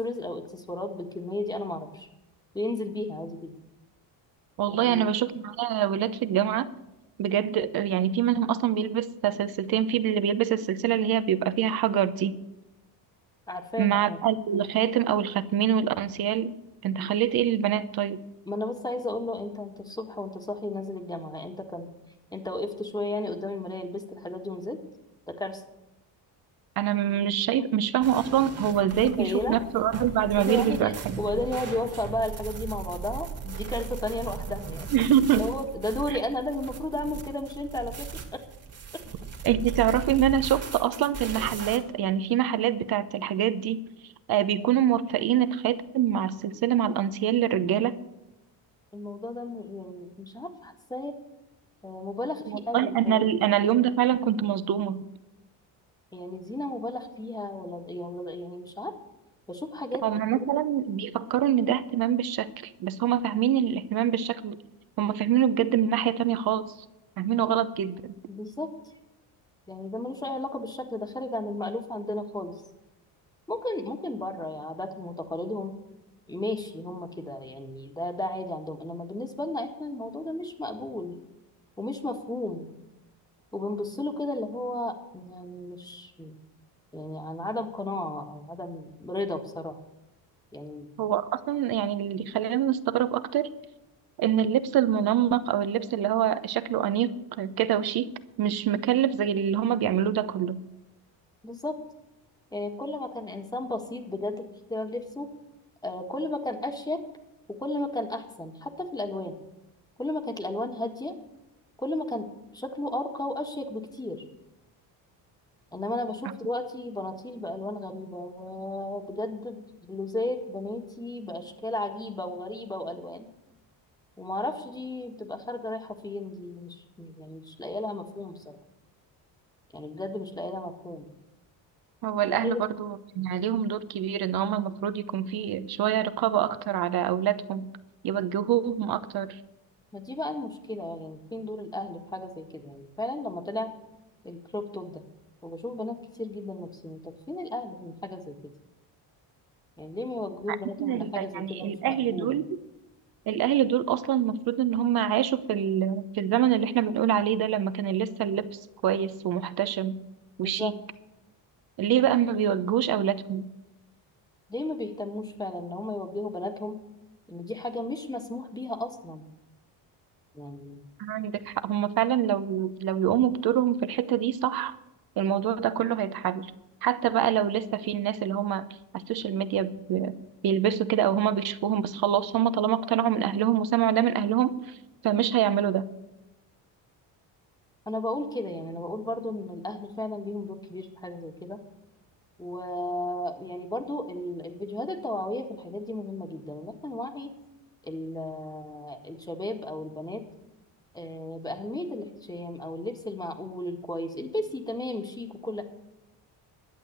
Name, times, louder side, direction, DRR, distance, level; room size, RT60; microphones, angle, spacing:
voice 1, 0.0-2.1 2.5-3.5 4.7-5.1 13.5-14.2 18.5-21.9 22.3-24.8 25.3-25.6 27.6-27.7 28.8-29.6 30.4-34.9 35.3-38.4 48.9-51.1 51.8-53.2 56.1-58.9 59.5-60.0 60.4-60.5 68.3-68.7 69.7-72.6 73.5-75.7 76.3-81.2 81.8-82.7 83.5-86.3 86.9-89.8 90.5-90.9 101.4-101.8 102.5-105.3 105.8-107.0 107.5-109.3 110.0-111.1 111.8-112.3 112.5-114.2 115.7-123.3 124.2-128.6 129.7-131.1 132.3-132.7 139.9-143.7 144.2-145.0 145.4-148.4 149.8-152.4 160.4-160.7 164.5-166.8 167.3-169.3 170.3-170.8 187.9-191.6 192.4-197.3 197.8-200.2 200.9-205.6, left 1 dB, 10° left, 5 dB, 1.6 m, -34 dB
voice 2, 4.6-6.7 7.2-12.4 13.8-16.5 16.8-18.2 26.8-31.2 34.9-35.5 39.4-43.8 44.3-47.9 52.5-55.0 60.0-64.6 65.0-66.6 67.2-68.1 91.0-93.5 94.2-98.1 98.4-100.6 132.0-137.7 138.0-139.4 150.5-152.6 153.3-160.0 160.4-160.7 161.8-163.5 171.0-174.8 175.2-176.5 176.8-178.7 178.9-180.1 180.4-184.8 185.0-185.8, right 10 dB, 55° right, 13 dB, 0.9 m, -25 dB
sound 1, 28.0-41.8, right 5 dB, 35° right, 2.1 m, -38 dB
11.5 x 8.2 x 7.9 m, 0.94 s
cardioid pair, 125°, 45 cm